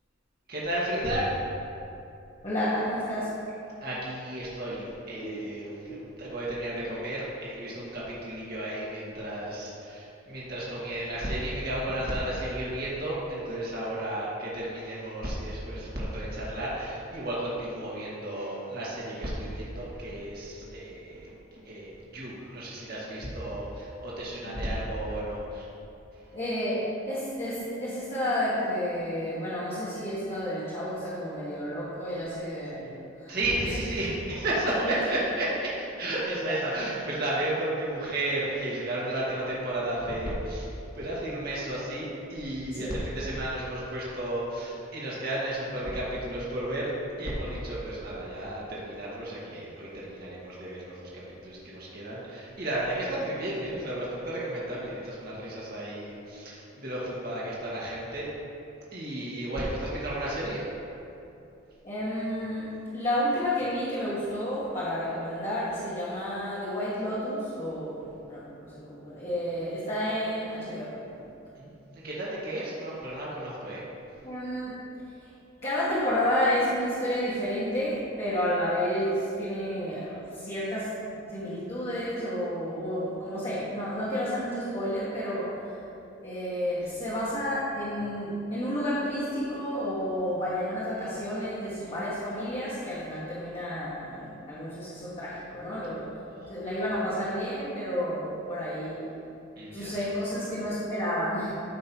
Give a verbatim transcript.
¿Qué tal, Frida? Hola, ¿cómo estás? Aquí estoy. Eh, acabo de terminar de comer. He visto un capitulillo ahí mientras mientras comía de una serie y me quedaban con las ganas de seguir viendo. Entonces ahora que terminemos y después un rato de charlar, igual continúo viendo la serie que estoy viendo, que es eh, eh, You. No sé si la has visto o te suena de algo o no. Eh, es, es, es esta que, bueno, no sé si es la del chavo que está como medio loco y hace, Sí, sí, sí, sí. hace Esa, cosas. esa, esa. Pues la veo con mi mujer. Eh, sacaron la tercera temporada hace, pues hace un mes o así. Y este Sí. fin de semana nos hemos puesto y nos quedan esos par de capítulos por ver. Y hemos dicho, pues nada, ya terminarlo. O sea que hoy terminaremos de ver los dos capítulos que nos quedan. Y la verdad que está muy bien, ¿eh? O sea, bastante recomendable. Te echas unas risas ahí de lo flipada que está la gente. Y, y guay, ¿tú estás viendo alguna serie? Em, la última que vi que me gustó para recomendar se llama The White Lotus o, bueno, no sé cómo, eh, está en H B O. ¿Qué tal? ¿De qué es? No, pues no la conozco, ¿eh? Em, Cada temporada es una historia diferente, pero a la vez tiene ciertas similitudes o, o no sé, no, no quiero hacer mucho spoiler, pero eh, se basa en, en un lugar turístico o vaya en unas vacaciones de varias familias que al final termina en algún suceso trágico, ¿no? Lo- se la iban a pasar bien, pero por ahí Ya. suceden cosas que no esperaban.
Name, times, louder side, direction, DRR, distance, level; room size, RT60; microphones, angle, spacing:
voice 1, 0.5-1.3 3.8-21.3 21.7-25.7 26.2-26.3 33.3-40.7 40.9-46.9 47.2-51.1 51.4-58.3 58.9-60.6 71.6-73.8 96.3-96.7 99.6-100.1, right 1 dB, 50° right, -6 dB, 1.8 m, -33 dB
voice 2, 2.4-3.4 5.2-5.3 5.8-6.1 24.4-24.6 26.3-32.9 33.2-33.4 34.8-34.9 36.4-36.5 42.7-42.9 61.8-71.2 74.2-74.7 75.6-85.8 86.2-96.1 96.5-99.1 99.7-101.5, equal, 30° left, -10 dB, 1.4 m, -31 dB
13.5 x 5.3 x 3.0 m, 2.7 s
head